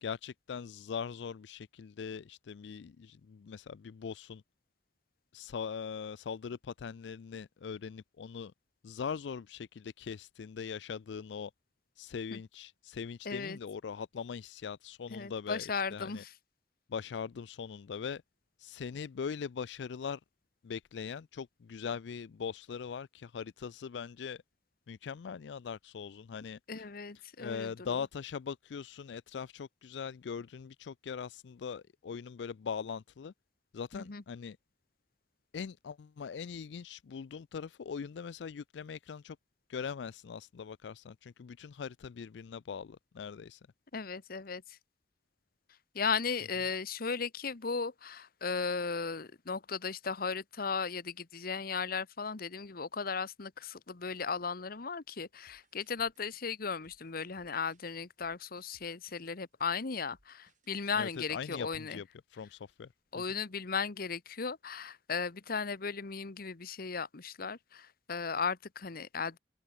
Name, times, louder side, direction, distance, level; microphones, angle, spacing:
voice 1, 0.0-4.4 5.3-8.5 8.8-11.5 12.0-16.2 16.9-18.2 18.6-20.2 20.6-24.4 24.9-26.8 27.4-33.3 33.7-34.6 35.5-39.4 39.7-43.6 61.0-62.9 63.1-63.2, left 6 dB, 75° left, 0.4 m, -41 dB
voice 2, 13.2-13.6 15.1-16.3 26.7-28.0 33.9-34.2 43.9-44.8 45.9-62.0 63.1-69.4, left 5 dB, 55° left, 1.1 m, -36 dB
sound 1, 55.5-60.7, right 1 dB, 45° right, 7.6 m, -70 dB
head